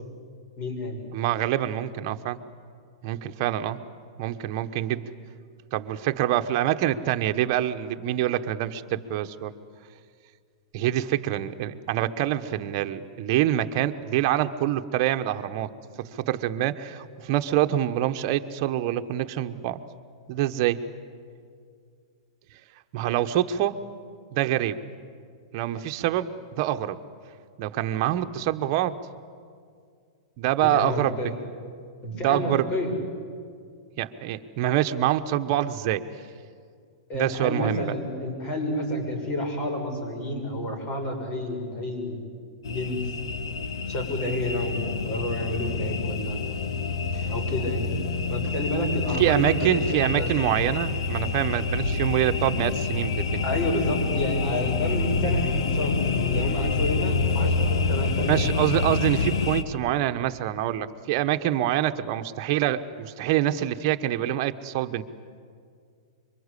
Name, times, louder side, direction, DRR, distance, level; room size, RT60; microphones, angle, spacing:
voice 1, 0.6-1.0 30.6-31.3 32.0-32.9 37.1-42.3 42.6-43.1 43.9-46.4 47.3-50.5 53.4-58.4, left 1 dB, 35° left, 3 dB, 6.7 m, -30 dB
voice 2, 1.1-2.4 3.0-3.8 4.2-5.0 5.7-9.5 10.7-15.7 16.0-19.8 20.3-20.8 22.9-23.8 24.3-24.8 25.5-26.3 26.6-27.0 27.6-29.0 30.4-31.2 32.1-32.7 34.0-36.0 37.1-37.9 47.1-47.3 49.2-53.4 58.3-65.0, right 12 dB, 50° right, 7 dB, 1.2 m, -25 dB
sound 1, 42.6-59.6, left 4 dB, 70° left, 1.4 m, -27 dB
26.0 x 24.0 x 8.4 m, 2.2 s
hypercardioid pair, 115°, 3 cm